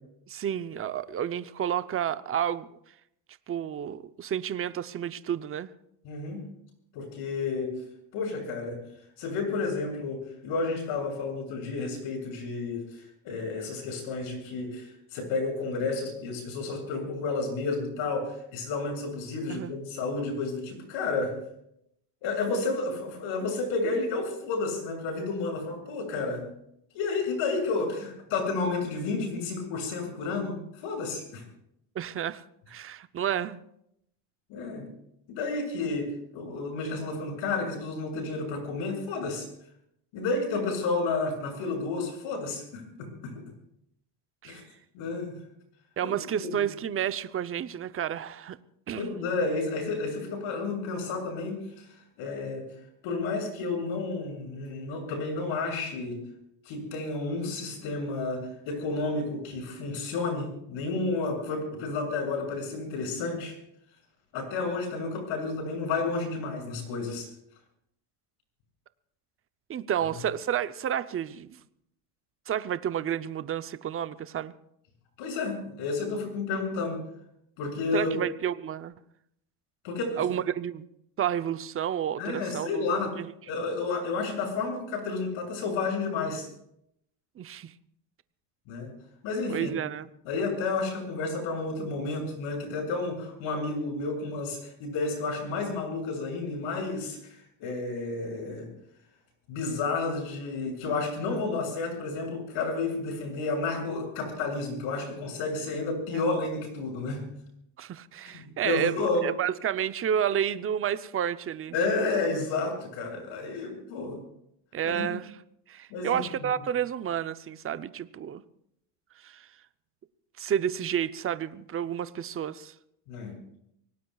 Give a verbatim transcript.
Sim, a- alguém que coloca algo, tipo, o sentimento acima de tudo, né? Uhum. Porque, poxa, cara, você vê, por exemplo, igual a gente estava falando outro dia a respeito de eh, essas questões de que você pega o Congresso e as pessoas só se preocupam com elas mesmas e tal, esses aumentos abusivos de plano de saúde, coisa do tipo, cara, é, é você, é você pegar e ligar o foda-se, né, pra vida humana, falar, pô, cara, e aí, e daí que eu tá tendo um aumento de vinte, vinte e cinco por cento por ano? Foda-se. Não é? É. E daí que a medicação tá ficando cara, que as pessoas não vão ter dinheiro para comer? Foda-se. E daí que tem o pessoal na, na fila do osso? Foda-se. Né? É umas questões que mexem com a gente, né, cara? Pois é, aí, aí você, aí você fica parando pra pensar também, é, por mais que eu não, não- também não ache que tenha um sistema econômico que funcione, nenhum que foi apresentado até agora pareceu interessante, até hoje também o capitalismo também não vai longe demais nas coisas. Então, se- será, será que, será que vai ter uma grande mudança econômica, sabe? Pois é, esse é que eu fico me perguntando. Porque, Será que vai ter alguma, porque alguma grande, sei lá, revolução ou é, alteração sei no, no lá, que a eu, gente... eu, eu acho que da forma que o capitalismo está, tá selvagem demais, né? Mas Pois é, enfim, né? aí até eu acho que a conversa para um outro momento, né? Que tem até um, um amigo meu com umas ideias que eu acho mais malucas ainda e mais é, bizarras de que eu acho que não vão dar certo. Por exemplo, o cara veio defender anarcocapitalismo, que eu acho que consegue ser ainda pior ainda que tudo, né? Eu É, é, é sou. basicamente a lei do mais forte ali. É, exato, cara. Aí, pô. Mas, É, mas eu acho que é da enfim. natureza humana, assim, sabe? Tipo, ser desse jeito, sabe? Para algumas pessoas. Né?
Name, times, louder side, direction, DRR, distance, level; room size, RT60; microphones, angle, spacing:
voice 1, 0.3-2.7 3.5-5.7 19.5-19.7 31.9-33.6 44.4-44.6 46.0-48.6 48.9-49.3 69.7-71.6 72.5-74.5 77.9-78.9 80.2-80.8 81.2-82.9 83.1-83.3 87.4-87.7 89.5-90.1 106.1-106.2 107.8-111.7 114.7-115.3 115.7-118.4 119.2-119.5 120.4-122.7, right 9 dB, 30° right, 13 dB, 0.7 m, -30 dB
voice 2, 6.0-6.4 6.9-7.7 8.1-8.8 9.2-21.3 22.2-26.4 26.9-31.4 34.5-34.8 35.3-36.1 36.3-39.5 40.1-43.3 44.4-44.6 44.9-45.3 46.0-46.1 46.4-46.6 48.9-52.6 53.0-56.2 56.7-63.6 64.3-67.3 75.2-77.0 77.6-78.1 79.8-80.3 82.2-83.1 83.5-86.5 88.7-88.9 89.2-89.7 90.2-98.7 99.5-107.2 108.3-109.3 111.7-114.2 114.8-115.1 115.9-116.2 123.1-123.3, left 3 dB, 75° left, 1 dB, 7.3 m, -31 dB
25.0 x 18.0 x 2.4 m, 0.75 s
supercardioid pair, 100°, 48 cm